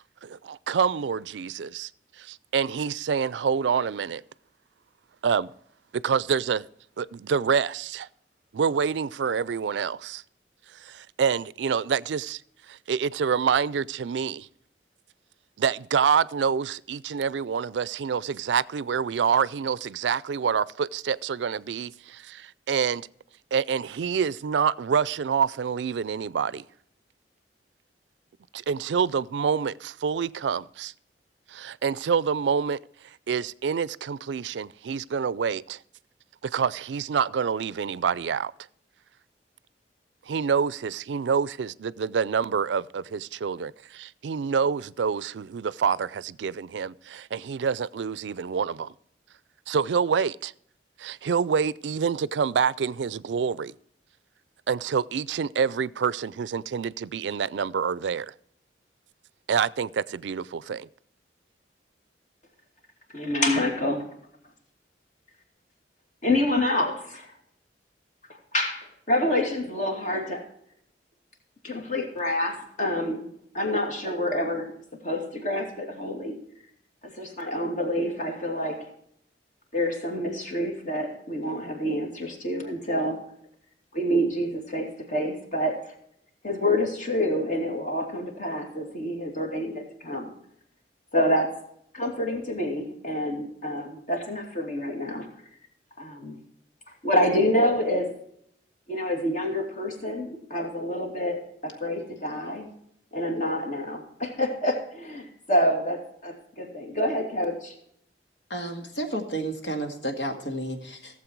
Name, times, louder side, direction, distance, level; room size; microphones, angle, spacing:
voice 1, 0.2-1.9 2.2-4.2 5.2-5.5 5.9-6.7 7.0-8.1 8.5-10.2 10.8-12.4 12.7-14.5 15.6-23.1 23.5-26.6 28.5-30.9 31.5-32.8 33.3-35.8 36.4-38.5 40.3-48.9 49.7-50.5 51.0-53.7 54.7-58.3 59.5-60.9, right 6 dB, 85° right, 0.4 m, -27 dB
voice 2, 63.1-64.1 66.2-67.3 68.5-70.5 71.6-73.3 73.5-74.7 75.0-76.4 77.0-78.9 79.7-83.3 83.9-85.9 86.4-90.3 91.1-91.5 91.9-95.3 96.0-96.4 97.0-98.1 98.9-102.7 103.1-107.7, left 1 dB, 45° left, 2.6 m, -27 dB
voice 3, 108.5-111.2, right 1 dB, 75° left, 2.1 m, -32 dB
16.0 x 7.4 x 4.6 m
head